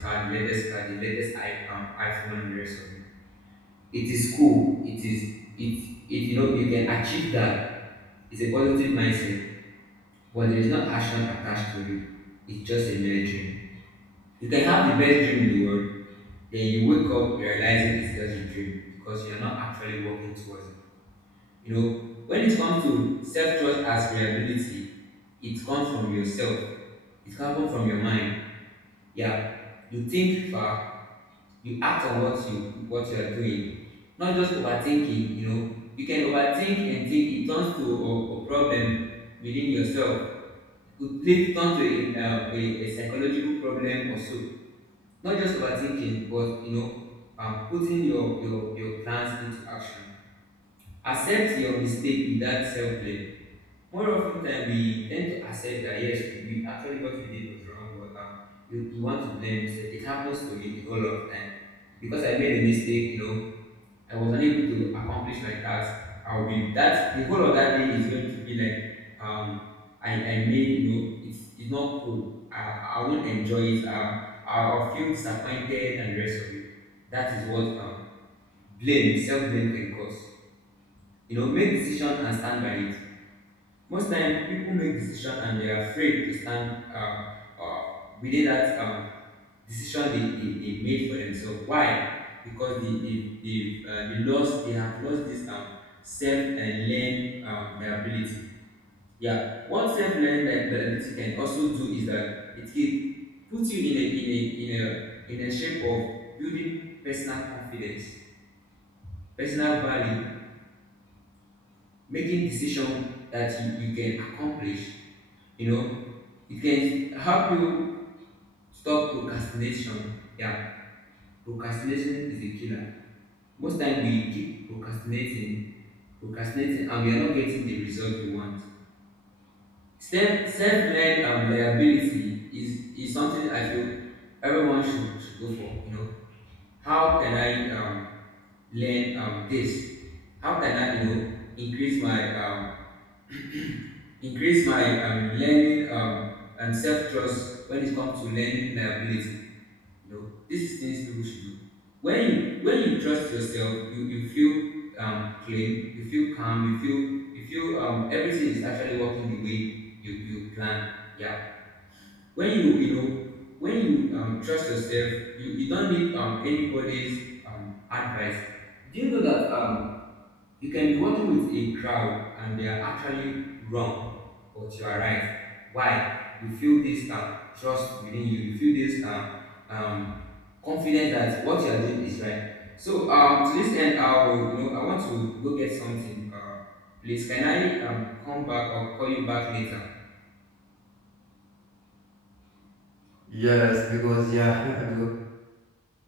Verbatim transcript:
car, the latest car, the latest i um, iPhone and the rest of it. It is cool. It is it it you know you can achieve that. It's a positive mindset, but there is no action attached to it. It's just a mere dream. You can have the best dream in the world, then you wake up realizing it's just a dream because you're not actually working towards it. You know, when it comes to self trust as reliability, it comes from yourself. It comes from your mind. Yeah, you think far, you act on what you what you are doing, not just overthinking. You know, you can overthink and think it turns to a, a problem within yourself. It could lead turn to a, uh, a, a psychological problem or so. Not just overthinking, but you know, um, putting your, your your plans into action. Accept your mistake without self-blame. More often than we tend to accept that yes, we actually what we did was wrong, but um, you, you want to blame yourself. It happens to me the whole lot of time. Because I made a mistake, you know, I was unable to accomplish my task. I'll be that the whole of that day is going to be like um I, I made you know it's it's not cool. I, I won't enjoy it. Um, I'll feel disappointed and the rest of it. That is what um blame, self-blame can cause. You know, make decision and stand by it. Most time people make decision and they are afraid to stand uh, uh, within that um, decision they, they, they made for themselves. Why? Because they they, they, uh, they lost they have lost this um, self and learn um, their ability. Yeah, what self learned ability can also do is that it can put you in a in a in a in a shape of building personal confidence, personal value, making decision that you, you can accomplish. You know, it can help you stop procrastination. Yeah, procrastination is a killer. Most time we keep procrastinating, procrastinating, and we are not getting the result we want. Self self-led um, reliability is is something I feel everyone should, should go for. You know, how can I um, learn um, this? How can I you know increase my um, increase my um, learning um, and self-trust when it comes to learning liability. You know, this is things people should do. When you when you trust yourself, you, you feel um, clean, you feel calm, you feel you feel um, everything is actually working the way you, you plan. Yeah. When you you know when you um, trust yourself, you, you don't need um, anybody's um, advice. Do you know that um, you can be working with a crowd and they are actually wrong, but you are right. Why? You feel this um, trust within you. You feel this um, um, confidence that what you are doing is right. So um, to this end, I will, you know, I want to go get something. Uh, please, can I um, come back or call you back later? Yes, because yeah,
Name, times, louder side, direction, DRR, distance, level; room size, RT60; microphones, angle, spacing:
voice 1, 0.0-3.0 3.9-5.3 5.6-7.7 8.3-9.4 10.3-12.0 12.5-13.5 14.4-15.9 16.5-20.7 21.6-22.0 22.3-24.9 25.4-26.7 27.2-28.4 29.1-29.5 29.9-30.9 31.6-33.7 34.2-39.1 39.4-40.3 41.0-44.5 45.2-47.0 47.4-50.1 51.0-53.3 53.9-58.3 58.7-61.5 62.0-63.4 64.1-66.0 66.2-68.8 69.2-69.6 70.0-76.6 77.1-78.0 78.8-80.2 81.3-83.0 83.9-87.2 87.6-87.9 88.2-89.1 89.7-92.1 92.4-95.7 96.0-98.4 99.2-103.1 103.5-108.1 109.4-110.4 112.1-114.9 115.6-116.1 116.5-118.0 118.8-120.7 121.5-122.9 123.6-125.6 126.2-128.6 130.1-134.0 134.4-136.1 136.8-138.0 138.7-139.9 140.4-142.7 143.3-143.8 144.2-146.3 146.6-149.4 150.0-151.6 152.0-160.9 161.2-161.5 161.9-162.1 162.4-163.3 163.6-168.4 168.8-169.9 170.6-174.0 174.5-175.3 175.7-179.3 179.7-180.1 180.6-186.6 187.0-189.9, equal, 10° right, -11 dB, 0.8 m, -27 dB
voice 2, 193.3-195.0, right 1 dB, 70° right, -5 dB, 0.7 m, -23 dB
2.5 x 2.0 x 3.1 m, 1.2 s
head